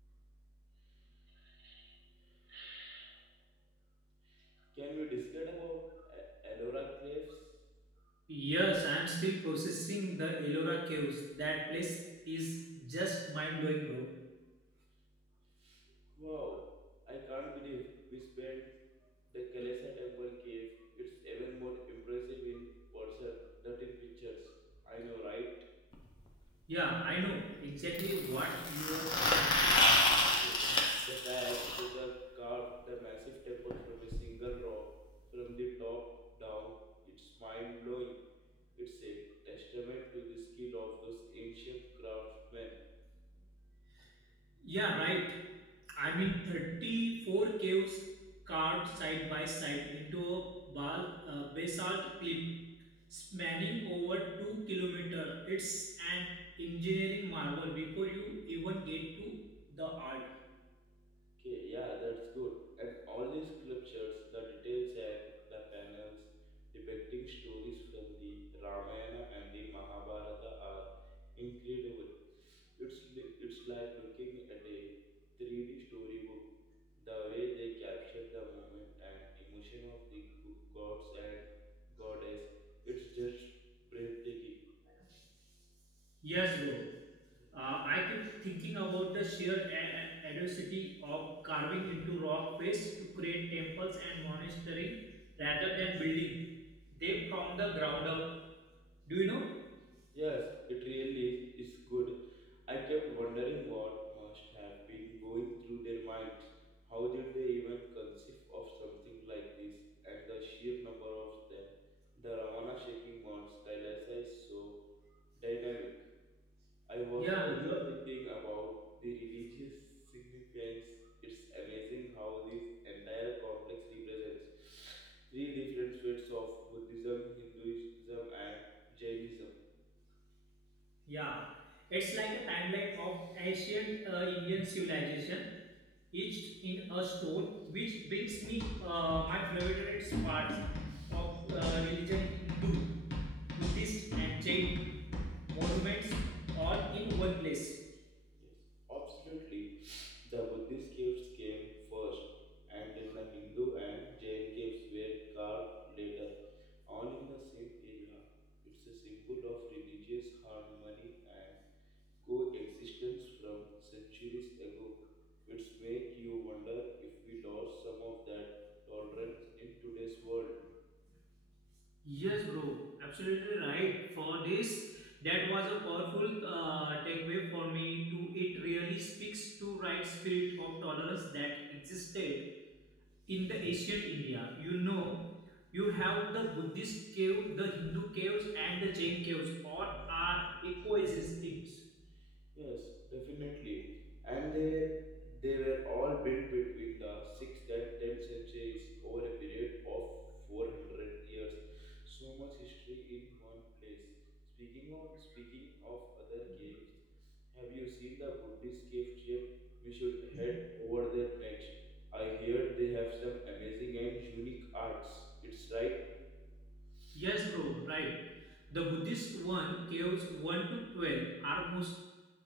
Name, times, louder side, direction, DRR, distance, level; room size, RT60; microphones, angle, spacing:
voice 1, 2.5-3.1 8.3-14.2 26.7-29.5 44.6-45.4 46.0-48.0 48.5-52.7 53.1-59.4 59.8-60.3 86.2-86.9 87.5-95.0 95.4-96.5 97.0-98.3 99.1-99.5 117.2-117.9 131.1-131.5 131.9-135.6 136.1-140.6 141.1-143.2 143.6-144.9 145.5-146.2 146.5-147.7 172.0-182.4 183.3-185.4 185.7-191.8 210.3-210.6 217.1-218.3 218.7-221.9, right 1 dB, 60° right, -4 dB, 0.7 m, -37 dB
voice 2, 4.8-5.8 6.1-7.2 16.2-16.6 17.1-17.8 18.1-18.6 19.3-20.6 21.2-22.6 22.9-23.3 23.6-23.8 24.2-24.3 24.9-25.4 30.4-30.6 31.1-32.1 32.4-33.2 33.5-34.8 35.3-36.0 36.4-36.7 37.4-38.1 39.0-39.2 39.5-42.2 42.5-42.7 61.4-62.5 62.8-64.1 64.3-65.2 65.5-66.1 66.9-70.8 71.4-72.0 72.8-73.2 73.5-74.9 75.5-76.4 77.1-79.2 79.5-80.2 80.7-81.3 82.0-82.4 82.9-83.4 83.9-84.5 100.1-100.4 100.8-102.1 102.7-106.3 106.9-108.0 108.5-109.7 110.0-111.6 112.2-114.2 114.5-114.7 115.4-115.9 116.9-118.7 119.0-119.7 120.5-120.8 121.5-122.6 122.8-124.3 124.7-125.0 125.3-127.8 128.1-128.6 129.0-129.5 148.9-151.1 151.4-151.6 151.9-152.2 152.7-155.6 155.9-156.3 156.9-158.1 159.3-161.5 162.3-163.6 163.9-164.9 165.5-166.9 167.2-168.4 168.9-169.7 169.9-170.5 189.9-190.3 192.6-192.8 193.1-193.8 194.2-194.9 195.4-197.2 197.7-198.7 199.0-200.0 200.5-201.5 202.1-202.5 202.9-203.5 203.8-204.0 204.7-205.1 205.5-206.0 206.3-206.8 207.6-208.3 208.6-209.4 209.8-210.1 210.3-211.7 212.1-215.2 215.5-215.9 217.1-217.2, right 1 dB, 35° right, -3 dB, 0.9 m, -43 dB
sound 1, 25.9-26.0 27.9-31.8 33.7-33.8 34.1-34.2 34.5-34.6 35.5-35.6, left 1 dB, 25° left, 0.5 m, -30 dB
sound 2, 138.3-147.3, left 1 dB, 60° left, 0.9 m, -39 dB
6.5 x 2.5 x 3.0 m, 1.2 s
head